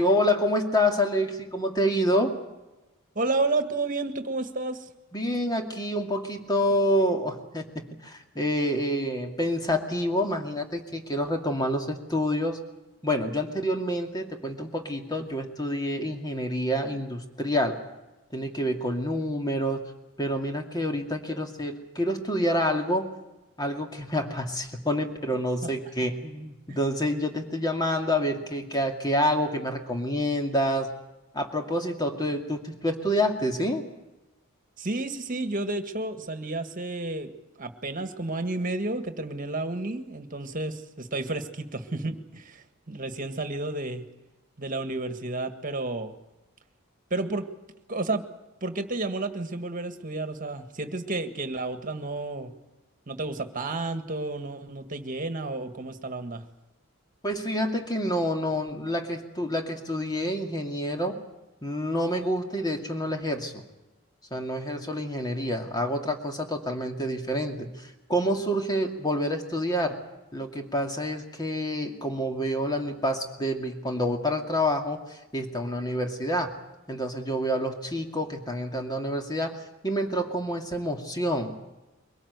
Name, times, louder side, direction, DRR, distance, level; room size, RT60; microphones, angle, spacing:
voice 1, 0.0-2.3 5.1-12.6 13.0-17.8 18.3-19.8 20.2-23.1 23.6-30.9 31.3-33.9 57.2-61.2 61.6-63.6 64.3-70.0 70.3-76.5 76.9-81.6, equal, 20° left, 4 dB, 2.4 m, -28 dB
voice 2, 3.2-4.9 26.7-26.8 34.8-37.3 37.6-44.0 44.6-46.1 47.1-47.5 47.9-48.2 48.6-52.5 53.1-56.4, right 2 dB, 40° right, 8 dB, 1.8 m, -31 dB
23.5 x 18.0 x 8.2 m, 1.0 s
head